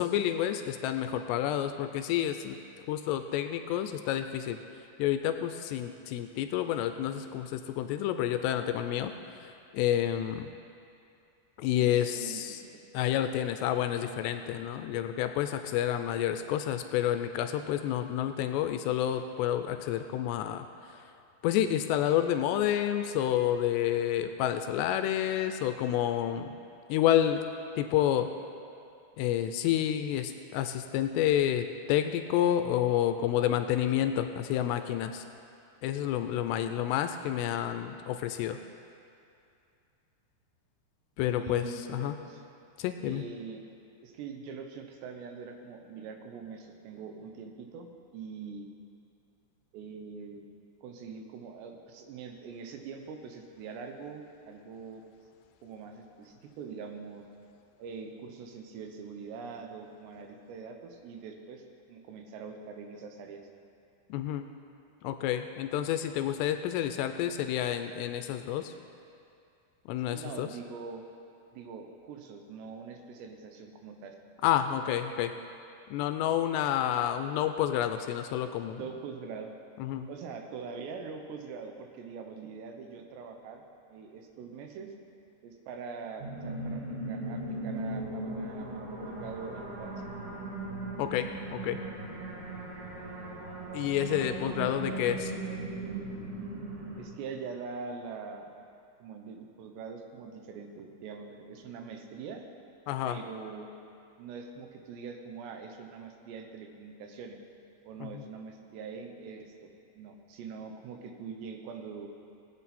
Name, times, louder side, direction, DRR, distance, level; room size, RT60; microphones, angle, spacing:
voice 1, 0.0-2.6 2.9-4.6 5.0-10.5 11.6-12.6 12.9-21.1 21.4-26.5 26.9-27.4 27.8-28.3 29.2-35.2 35.8-38.6 41.2-42.1 42.8-43.2 64.1-64.5 65.0-68.7 69.9-70.5 74.4-75.3 75.9-78.8 79.8-80.1 91.0-91.8 93.7-95.3 102.9-103.2 108.0-108.2, left 11 dB, 85° left, 8 dB, 2.6 m, -29 dB
voice 2, 11.8-12.8 41.3-42.4 43.0-43.6 44.0-48.7 49.7-50.5 50.8-55.0 55.6-57.3 57.8-61.6 61.9-63.4 70.1-71.1 71.5-74.2 78.8-79.5 80.1-83.6 83.9-84.9 85.4-86.8 87.1-90.0 97.0-98.5 99.0-102.4 103.1-103.7 104.2-107.4 107.8-109.7 110.0-112.1, right 5 dB, 80° right, 4 dB, 3.0 m, -43 dB
sound 1, 86.2-97.1, right 2 dB, 60° right, 2.6 m, -38 dB
19.0 x 8.5 x 4.2 m, 2.5 s
omnidirectional pair, 5.1 m